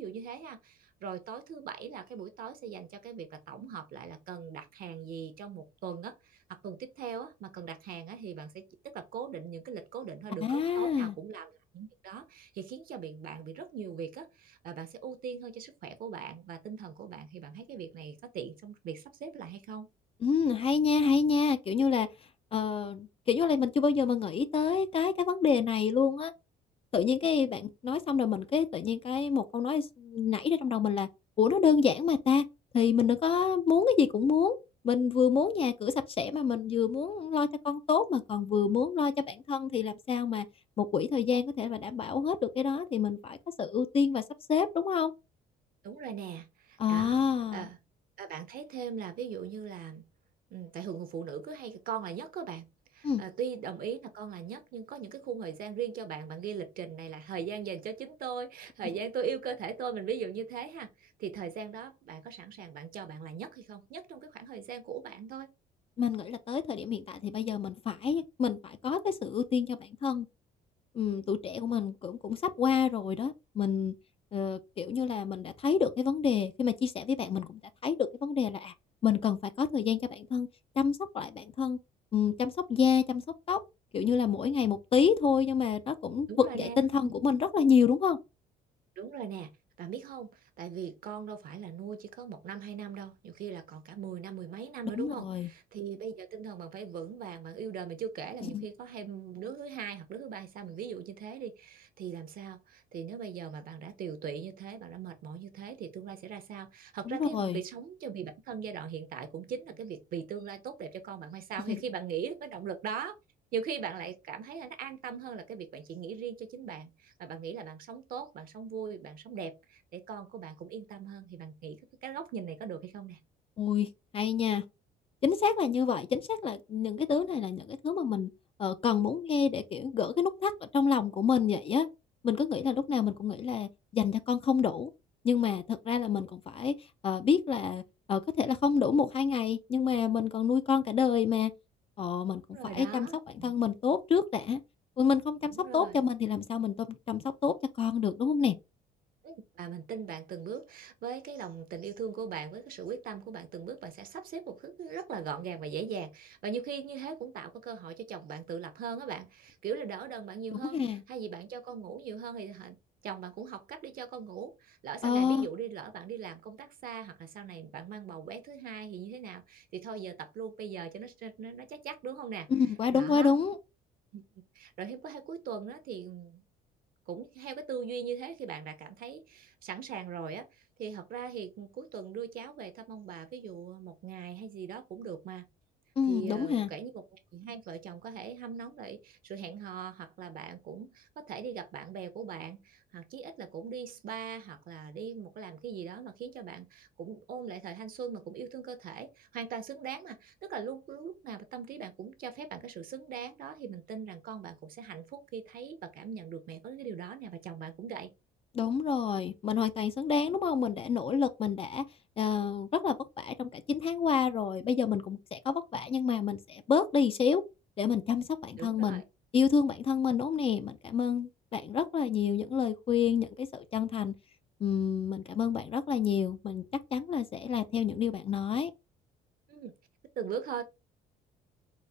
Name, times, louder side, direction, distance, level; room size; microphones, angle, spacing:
voice 1, 0.0-6.4 6.6-8.6 8.9-19.9 45.8-47.2 47.5-47.8 48.2-50.0 50.5-52.6 52.9-65.5 86.3-87.1 89.0-89.5 89.8-113.2 113.5-123.2 142.5-143.1 143.4-143.6 145.5-146.0 149.2-162.8 163.0-172.5 172.9-173.3 174.1-174.2 174.5-176.4 177.1-185.5 186.1-187.0 187.3-208.1 218.6-219.0 229.5-229.7 230.2-230.6, right 7 dB, 60° right, 0.7 m, -40 dB
voice 2, 10.4-11.2 20.2-22.1 22.5-26.3 26.9-31.1 31.4-32.4 32.7-34.6 34.8-40.5 40.8-44.2 44.5-45.1 46.8-47.7 53.0-53.2 66.0-70.3 71.0-73.9 74.3-78.7 79.0-80.5 80.8-81.8 82.1-83.2 83.5-83.6 83.9-88.2 94.9-95.5 98.5-98.6 107.1-107.6 111.7-111.8 123.6-123.9 124.1-124.6 125.2-128.3 128.6-131.9 132.2-134.9 135.2-136.7 137.0-137.8 138.1-141.5 142.0-142.4 142.7-143.1 143.4-144.6 145.0-148.5 160.7-161.0 165.0-165.5 172.5-173.6 186.0-186.7 208.5-211.8 212.2-217.4 217.8-219.0 219.3-224.1 224.6-226.7 226.9-228.7, left 6 dB, 35° left, 0.4 m, -28 dB
3.9 x 2.1 x 3.3 m
cardioid pair, 110°, 17 cm